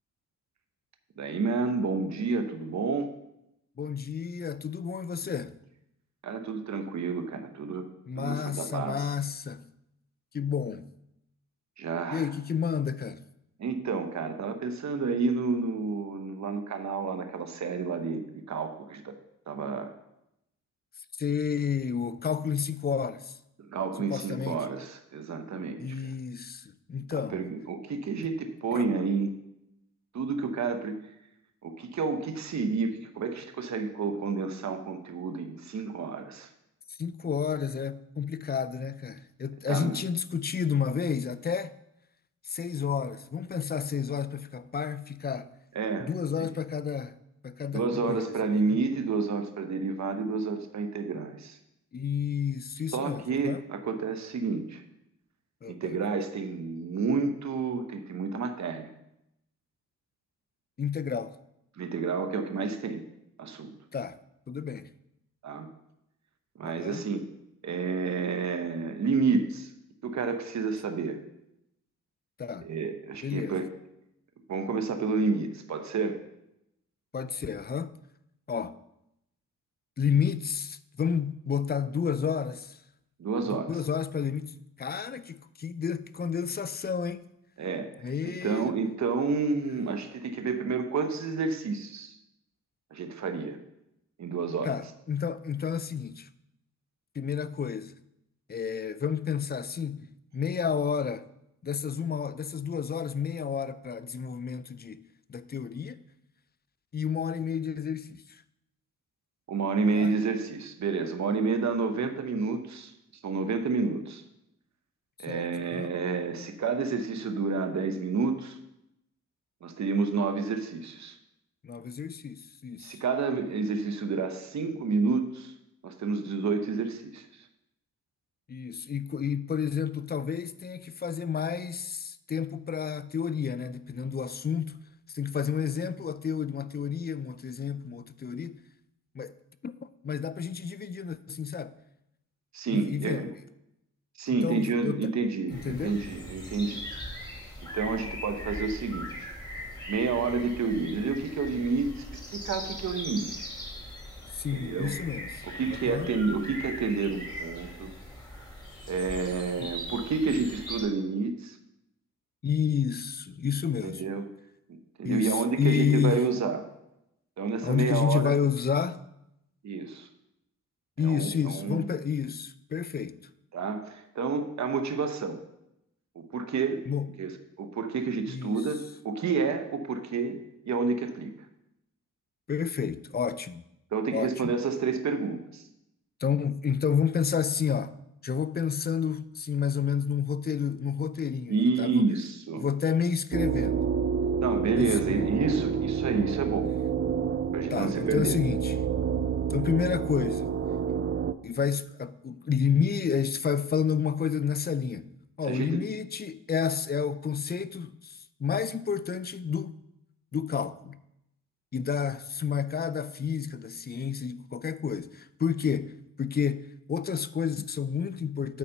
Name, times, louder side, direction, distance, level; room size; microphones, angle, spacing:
voice 1, 1.2-3.1 6.2-7.9 8.2-9.0 11.8-12.3 13.6-19.1 19.5-19.9 23.7-26.1 27.1-29.3 30.1-31.0 31.6-36.5 39.7-40.0 45.7-46.1 47.7-51.6 52.9-54.8 55.7-58.9 61.8-63.0 63.4-63.7 65.4-65.7 66.6-67.2 67.6-69.7 70.0-71.2 72.6-73.6 74.5-76.2 83.2-83.8 87.6-87.9 88.2-92.2 92.9-93.6 94.2-94.7 109.5-112.9 113.2-114.2 115.2-118.6 119.6-121.2 122.8-125.5 125.8-127.3 142.5-143.3 144.2-146.8 147.7-149.3 149.9-153.5 154.5-154.9 155.4-157.9 158.9-161.6 163.8-164.2 164.7-166.6 167.4-168.3 169.6-170.1 171.0-171.9 173.5-175.4 176.2-176.8 177.2-177.3 177.6-178.8 179.0-180.4 180.7-181.3 183.9-185.6 191.5-192.6 194.4-196.7 197.5-198.4 205.4-205.8, right 4 dB, 55° right, 0.9 m, -30 dB
voice 2, 3.8-5.5 8.1-9.7 10.3-10.9 12.1-13.2 21.2-23.4 24.0-24.7 25.8-27.4 28.7-28.8 37.0-41.7 42.5-45.5 46.0-47.2 47.4-48.4 48.7-48.8 51.9-53.6 55.6-55.9 60.8-61.3 63.9-64.2 64.5-64.9 66.6-67.0 72.4-72.6 73.2-73.6 77.1-77.9 78.5-78.8 80.0-82.8 83.5-87.2 88.0-88.8 94.6-96.3 97.2-97.9 98.5-100.0 100.3-101.3 101.6-105.0 105.3-106.0 106.9-108.2 109.9-110.1 115.2-115.9 121.6-123.0 128.5-134.8 135.1-138.6 139.1-139.4 139.6-141.7 142.7-143.3 144.3-145.1 145.5-146.0 150.3-150.5 154.3-156.1 159.6-159.7 162.4-164.0 165.0-166.2 167.6-169.0 171.0-173.2 176.9-177.1 178.3-178.7 182.5-183.6 184.1-184.5 186.2-188.0 188.2-192.1 192.6-193.8 194.8-195.3 197.7-198.7 199.5-200.5 201.4-205.1 205.4-209.8 210.3-211.0 211.7-215.9 216.2-218.6, left 7 dB, 30° left, 0.4 m, -30 dB
sound 1, 145.5-160.8, equal, 15° left, 2.7 m, -40 dB
sound 2, 193.3-201.3, right 7 dB, 40° right, 0.5 m, -29 dB
9.1 x 4.2 x 5.5 m
cardioid pair, 55°, 32 cm